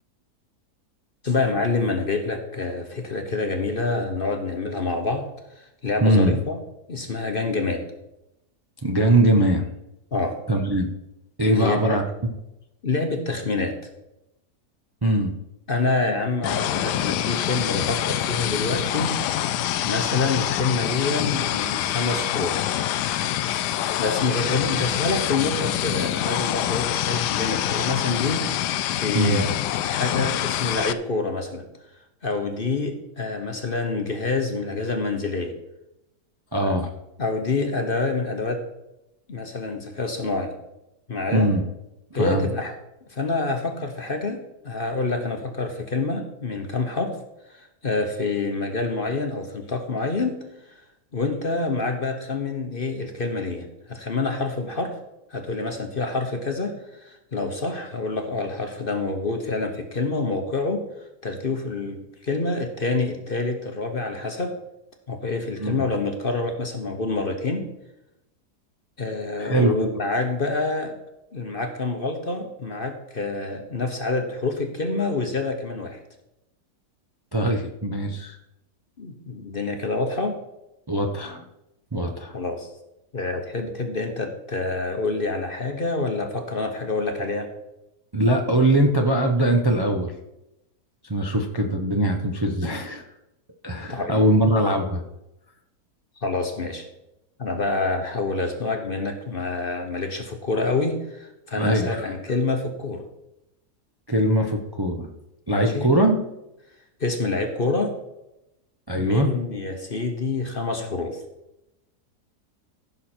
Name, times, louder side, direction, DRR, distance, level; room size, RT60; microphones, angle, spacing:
voice 1, 1.2-5.3 5.6-6.6 6.9-7.8 10.1-10.4 11.5-12.0 12.8-13.8 15.7-19.2 19.8-22.6 24.0-28.6 28.9-29.6 29.8-31.7 32.2-35.5 36.6-36.8 37.2-38.6 39.3-40.6 41.1-41.5 42.1-42.7 43.1-44.4 44.6-47.2 47.5-50.4 51.1-55.0 55.3-60.8 61.2-64.6 65.1-67.7 69.0-70.9 71.3-76.0 79.0-80.4 82.3-82.7 83.1-87.5 93.9-94.2 96.2-96.9 97.4-103.0 105.5-105.9 107.0-107.9 109.0-111.2, left 3 dB, 40° left, 5 dB, 1.1 m, -27 dB
voice 2, 6.0-6.4 8.8-9.6 10.5-10.9 11.4-12.0 15.0-15.3 29.1-29.4 36.5-36.8 41.3-41.6 42.1-42.5 65.6-65.8 69.4-69.7 77.3-78.4 80.9-81.4 81.9-82.4 88.1-90.1 91.0-93.1 93.6-95.0 101.6-102.0 104.1-105.1 105.5-106.2 108.9-109.3, right 1 dB, 20° right, 2 dB, 0.7 m, -21 dB
sound 1, 16.4-30.9, left 12 dB, 85° left, 1.2 m, -26 dB
15.5 x 6.5 x 4.4 m, 0.90 s
omnidirectional pair, 1.7 m